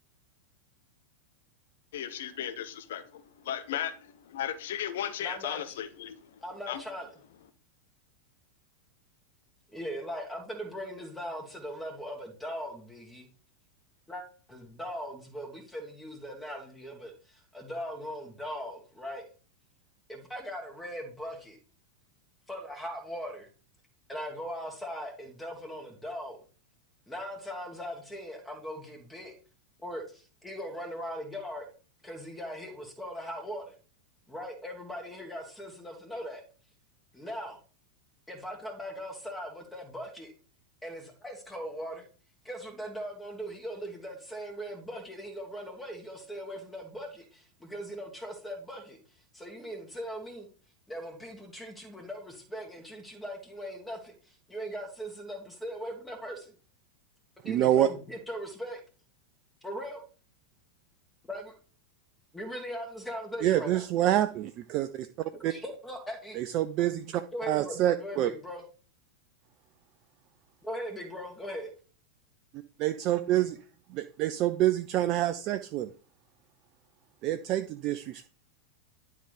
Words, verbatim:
If she's being disrespectful, like Matt, Matt, if she get one chance, not, honestly, I'm not I'm, trying to. Yeah, like I'm finna bring this down to the level of a dog, Biggie. Not the dogs, but we finna use the analogy of a, a doggone dog, right? If I got a red bucket full of hot water and I go outside and dump it on a dog, nine times out of ten, I'm gonna get bit or he gonna run around the yard because he got hit with scalding hot water, right? Everybody here got sense enough to know that. Now, if I come back outside with that bucket and it's ice cold water, guess what that dog gonna do? He gonna look at that same red bucket and he gonna run away. He gonna stay away from that bucket because he don't trust that bucket. So you mean to tell me that when people treat you with no respect and treat you like you ain't nothing, you ain't got sense enough to stay away from that person? You, you know what? Get your respect. For real? Like, we really having this conversation. Yeah, right this now. Is what happens because they so busy, they so busy trying to have sex, but big bro. Go ahead, big bro. Go ahead. They so busy. They, they so busy trying to have sex with them. They'll take the disrespect.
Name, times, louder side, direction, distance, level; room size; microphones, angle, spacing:
voice 1, 1.9-3.9 4.3-6.2 6.7-6.8, left 10 dB, 55° left, 0.9 m, -35 dB
voice 2, 5.2-5.8 6.4-7.1 9.7-13.3 14.1-19.2 20.1-21.6 22.5-23.5 24.1-26.4 27.1-29.3 29.8-31.7 32.0-33.7 34.3-36.4 37.1-37.6 38.3-40.3 40.8-42.1 42.4-49.0 49.3-50.5 50.9-56.5 57.4-58.8 59.6-60.0 61.3-61.5 62.3-63.8 65.5-66.4 67.3-68.6 70.6-71.7, equal, 10° left, 1.9 m, -39 dB
voice 3, 57.4-57.9 63.4-65.5 66.3-67.0 67.5-68.3 72.8-73.6 73.9-75.9 77.2-78.3, right 13 dB, 40° right, 0.4 m, -27 dB
10.0 x 3.8 x 5.0 m
figure-of-eight pair, 90°, 0 cm